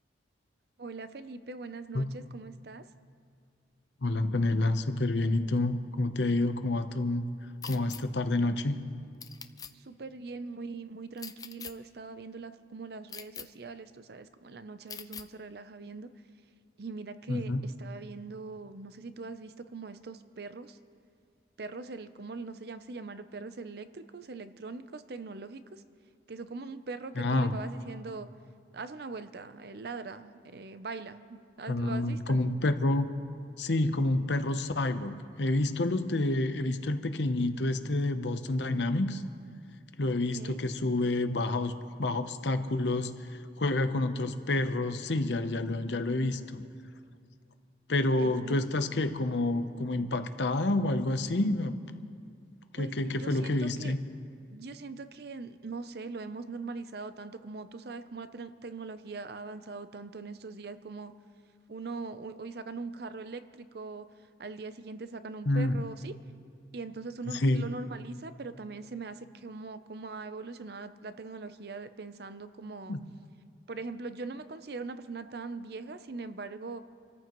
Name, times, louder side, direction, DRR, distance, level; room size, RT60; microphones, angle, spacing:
voice 1, 0.8-2.8 9.7-16.1 16.8-20.8 21.6-25.8 26.3-28.3 28.7-32.4 40.3-40.6 48.2-48.6 52.8-53.9 54.5-61.1 61.7-64.1 64.4-66.1 66.7-73.0 73.7-76.8, right 3 dB, 60° right, 11 dB, 0.6 m, -41 dB
voice 2, 4.0-7.3 7.6-8.8 17.3-17.6 27.2-27.6 31.7-33.1 33.6-39.2 40.0-41.7 42.0-46.6 47.9-52.0 52.7-54.0 65.5-65.8 67.3-67.7 72.9-73.0, left 2 dB, 75° left, 9 dB, 0.8 m, -28 dB
sound 1, 7.6-8.0 9.2-9.7 11.2-11.7 13.1-13.5 14.9-15.3, left 7 dB, 20° left, 0.4 m, -42 dB
27.5 x 14.0 x 3.1 m, 2.2 s
head